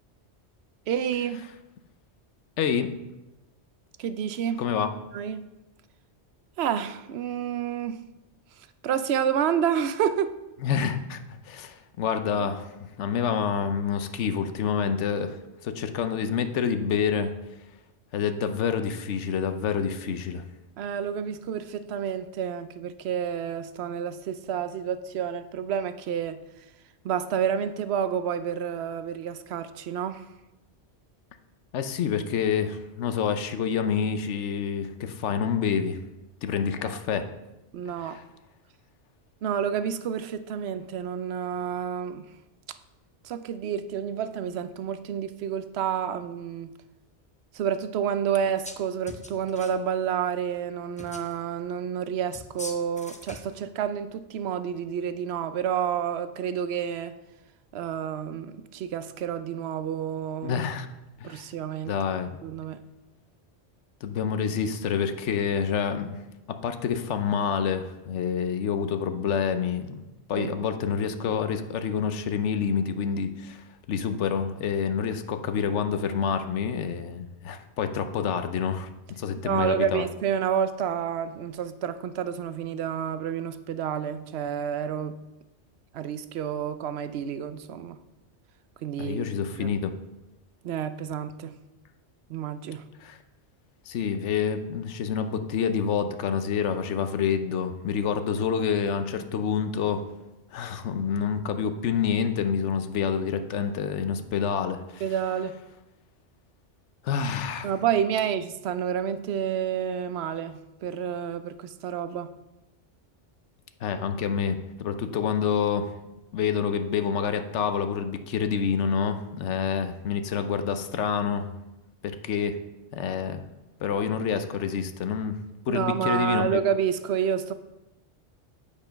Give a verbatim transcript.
Ehi, Ehi, che dici? come va? Dai. Eh, mm, prossima domanda? Guarda, a me va uno schifo ultimamente. Sto cercando di smettere di bere ed è davvero difficile, davvero difficile. Eh, lo capisco perfettamente, anche perché sto nella stessa situazione. Il problema è che basta veramente poco poi per, per ricascarci, no? Eh sì, perché, non so, esci con gli amici, che fai? Non bevi, ti prendi il caffè. No. No, lo capisco perfettamente, non eh, so che dirti, ogni volta mi sento molto in difficoltà, mm, soprattutto quando esco, soprattutto quando vado a ballare, non, eh, non- non riesco, cioè sto cercando in tutti i modi di dire di no, però credo che ehm, ci cascherò di nuovo prossimamente, Dai, secondo me. dobbiamo resistere perché, cioè, a parte che fa male, eh, io ho avuto problemi, poi a volte non riesco a, ris- a riconoscere i miei limiti, quindi li supero e non riesco a capire quando fermarmi e poi è troppo tardi, no? Non so se ti è No, mai lo capisco. capitato. Io una volta, non so se ti ho raccontato, sono finita proprio in ospedale, cioè ero a rischio coma etilico, insomma. Eh, io Quindi ci sono finito. eh, è pesante, immagino. Sì, e scesi una bottiglia di vodka una sera, faceva freddo. Mi ricordo solo che a un certo punto non capivo più niente e mi sono svegliato direttamente in ospedale. Ospedale. Ma Ah, poi i miei ci stanno veramente male per, per questa roba. eh, anche a me, soprattutto quando vedono che bevo magari a tavola pure il bicchiere di vino, no? Eh, mi iniziano a guardare strano perché, eh, però io non riesco a resistere. non- Pure il No, bicchiere di vino a ma lo me. capisco, io sto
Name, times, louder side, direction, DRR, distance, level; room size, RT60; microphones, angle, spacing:
voice 1, 0.9-1.5 4.0-4.6 5.1-5.5 6.6-8.0 8.8-10.4 12.3-12.5 20.8-26.4 27.0-30.2 37.7-38.2 39.4-42.3 43.2-46.7 47.5-57.2 57.7-60.6 61.2-61.9 62.4-62.8 70.4-70.7 79.4-85.2 85.9-88.0 88.8-89.3 89.5-89.7 90.6-91.5 92.3-92.8 105.0-105.6 107.6-112.3 125.7-127.5, right 8 dB, 70° right, 12 dB, 0.8 m, -29 dB
voice 2, 2.6-2.9 4.6-4.9 10.6-12.6 13.0-15.4 15.6-17.3 18.1-20.4 31.7-36.0 36.4-37.3 38.0-38.2 60.4-60.9 61.2-61.4 61.9-62.4 64.0-66.2 66.5-78.9 79.2-80.1 89.0-89.9 93.0-93.2 93.9-100.0 100.5-105.0 107.0-107.7 113.8-115.9 116.3-121.6 122.0-122.6 122.9-123.4 123.8-125.3 125.7-126.5, left 7 dB, 90° left, 9 dB, 1.0 m, -27 dB
sound 1, 48.4-48.8 49.1-49.8 51.0-51.4 52.3-53.6, left 1 dB, 10° left, 0.4 m, -42 dB
8.8 x 5.2 x 5.2 m, 0.99 s
omnidirectional pair, 1.2 m